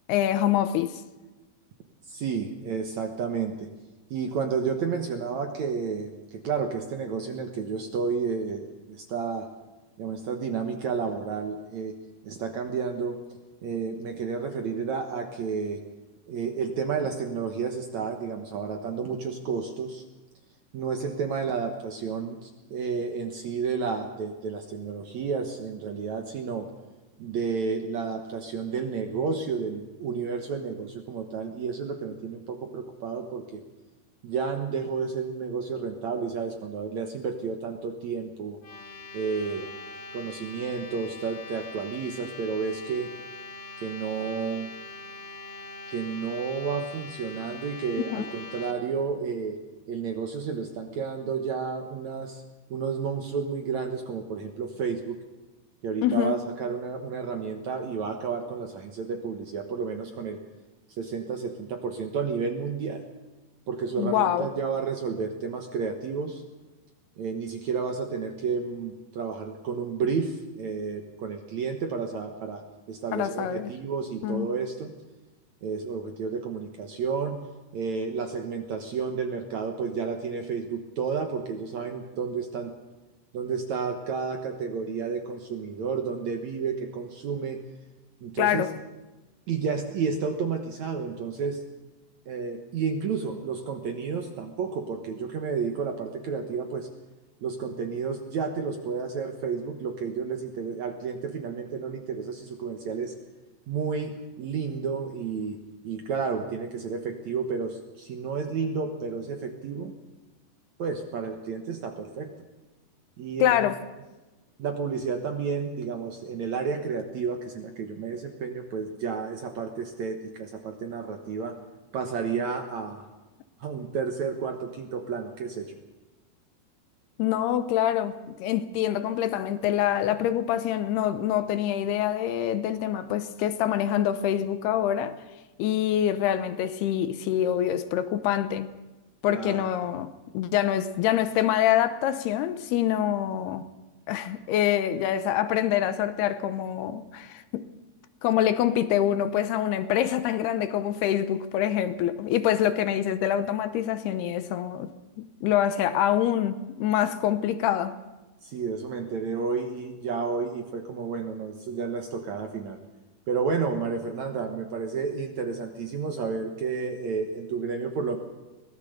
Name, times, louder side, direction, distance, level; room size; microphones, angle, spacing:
voice 1, 0.1-1.0 48.1-48.3 56.0-56.4 64.0-64.5 73.1-73.7 74.2-74.5 88.4-88.7 113.4-113.8 127.2-135.2 135.6-138.7 139.2-143.6 144.1-147.7 148.2-154.9 155.2-158.0, left 11 dB, 80° left, 2.9 m, -25 dB
voice 2, 2.1-3.7 4.1-9.5 10.0-11.9 12.2-13.2 13.6-15.8 16.3-20.0 20.7-26.7 27.2-33.6 34.2-38.6 39.1-39.7 40.1-43.1 43.8-44.7 45.9-49.6 49.9-52.4 52.7-55.2 55.8-60.4 61.0-63.0 63.7-66.4 67.2-72.6 72.9-74.9 75.6-77.4 77.7-82.7 83.3-87.6 88.2-88.6 89.5-91.6 92.3-96.9 97.4-103.1 103.7-105.6 105.8-109.9 110.8-112.3 113.2-113.5 114.6-121.6 121.9-123.1 123.6-125.8 139.3-139.7 158.4-162.8 163.3-168.2, right 5 dB, 65° right, 2.0 m, -31 dB
sound 1, 38.6-48.7, left 3 dB, 65° left, 3.9 m, -42 dB
24.0 x 17.5 x 6.7 m
omnidirectional pair, 4.7 m